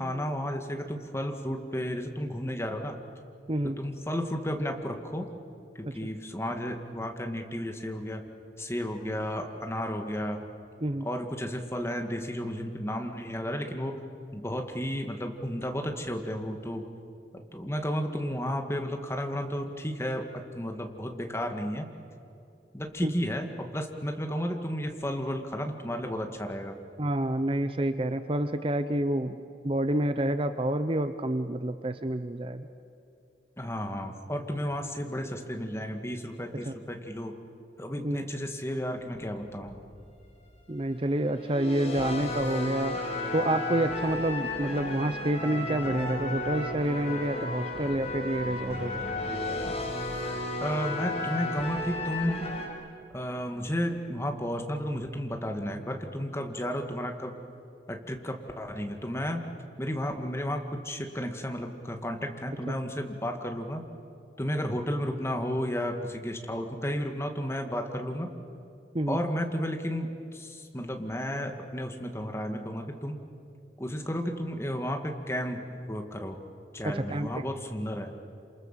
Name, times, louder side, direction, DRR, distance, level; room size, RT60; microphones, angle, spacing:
voice 1, 0.0-3.0 3.8-5.3 5.8-8.2 8.6-10.4 11.0-14.0 14.3-16.8 17.3-20.3 20.5-21.9 22.7-26.7 33.6-37.3 37.8-39.8 50.6-52.6 53.1-57.4 57.9-59.4 59.8-63.9 64.4-68.3 69.1-73.2 73.8-75.6 75.9-76.4 76.7-78.1, equal, 15° left, 4 dB, 2.1 m, -33 dB
voice 2, 3.5-3.8 5.8-5.9 10.8-11.1 23.0-23.1 27.0-29.4 29.6-32.7 36.7-36.8 38.0-38.2 40.7-49.1 68.9-69.2 76.8-77.5, right 1 dB, 30° right, 10 dB, 0.8 m, -28 dB
sound 1, 39.1-40.3 41.1-52.7, left 2 dB, 35° left, 4.9 m, -34 dB
28.0 x 27.5 x 7.6 m, 2.6 s
head